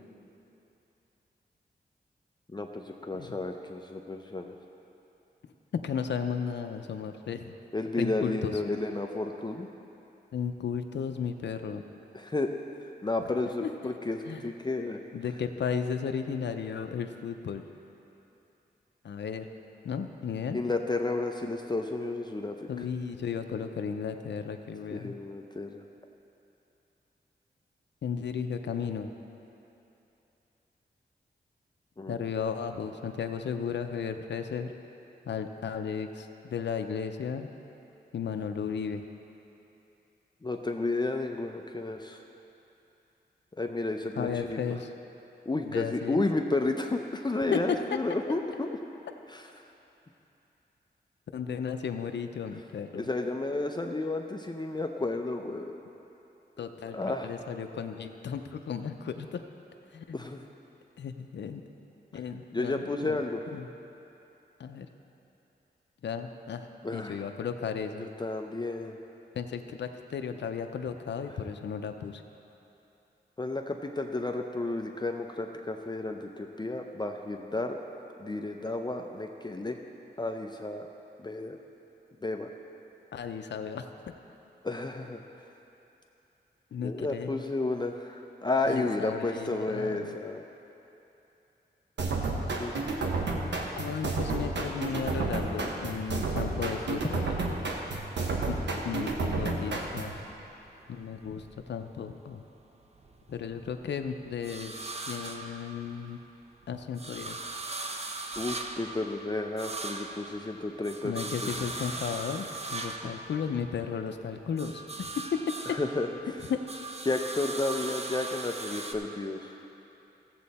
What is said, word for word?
No, pues yo qué vas a ver qué es esa persona. Acá no sabemos nada, somos re, El re Vidalino, incultos. Elena Fortune. Incultos, mi perro. No, pero eso es porque es que que- ¿De qué país es originario el fútbol? A ver, ¿no? ¿Ni idea? Inglaterra, Brasil, Estados Unidos y Sudáfrica. Uy, yo iba a colocar Inglaterra, qué Sí, wea. Inglaterra. ¿Quién dirigió Camino? De Mm. arriba abajo, Santiago Segura, Javier Fesser, Al- Alex de la Iglesia y Manolo Uribe. No tengo idea de ninguno quién es. Ay, mira, ahí salió una Javier chiripa. Fes, Uy, vea casi. si Uy, es. mi perrito. Re áspero. ¿Dónde nació Murillo, mi perro? Esa ya me había salido antes y ni me acuerdo, güey. Total, creo que le Ah, salió conmigo, tampoco me acuerdo. Eh, yo ya no, puse no, algo. no. A ver, ya. Ah, y yo iba a Ah, colocar esa. yo también. Pensé que la exterior la había colocado y por eso no la puse. ¿Cuál es la capital de la República Democrática Federal de Etiopía? Bagdad, Diredhawa, Mekele, Addis Abeba. Addis Abeba. Yo No ya puse quiere. una. Ay, Addis hubiera puesto Abeba. esa. ¿Cuántos metros mide a lo largo un campo de fútbol? Ni idea. No me gusta tampoco. Pero yo creo que de cien a ciento diez. Uf, qué perro de pero yo puse ciento treinta, No hay que decir el ciento treinta. contador, los cálculos, mi perro, los cálculos. ¿Qué actor David Jack en la serie Perdidos?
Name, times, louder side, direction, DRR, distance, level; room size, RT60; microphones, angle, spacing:
voice 1, 2.5-4.5 7.7-9.7 12.1-12.5 13.0-15.0 20.5-22.7 24.9-25.8 32.0-32.2 40.4-42.2 43.6-44.6 45.5-48.7 49.3-49.5 52.9-55.7 56.9-57.3 60.1-60.5 62.5-63.4 66.8-67.3 68.0-69.0 73.4-77.8 78.2-79.8 80.2-80.8 81.2-81.6 82.2-82.5 84.6-85.2 86.8-90.5 92.6-92.8 108.4-111.6 113.0-113.1 115.7-116.1 117.1-119.6, left 2 dB, 25° left, 3 dB, 0.6 m, -32 dB
voice 2, 5.7-7.4 8.0-8.5 10.3-11.8 13.6-13.7 14.2-14.5 15.1-17.6 19.0-19.5 19.8-20.6 22.7-25.1 28.0-29.1 32.1-34.7 35.3-37.5 38.1-39.0 44.2-44.9 45.7-46.2 47.5-47.6 51.3-53.1 56.6-59.4 59.9-60.2 61.0-61.6 62.1-63.2 63.5-63.7 64.6-64.9 66.0-68.1 69.3-72.2 83.1-83.9 86.7-87.4 88.6-90.1 93.8-97.3 98.5-98.6 98.8-100.2 100.9-102.4 103.3-106.2 106.7-107.4 111.0-115.1 116.5-116.6, left 7 dB, 80° left, 6 dB, 0.6 m, -34 dB
sound 1, 92.0-100.2, right 3 dB, 80° right, 1.1 m, -31 dB
sound 2, 100.3-102.2 102.6-106.3 106.6-114.1 114.4-118.9, right 2 dB, 35° right, 0.9 m, -40 dB
15.0 x 7.7 x 4.2 m, 3.0 s
cardioid pair, 60°, 18 cm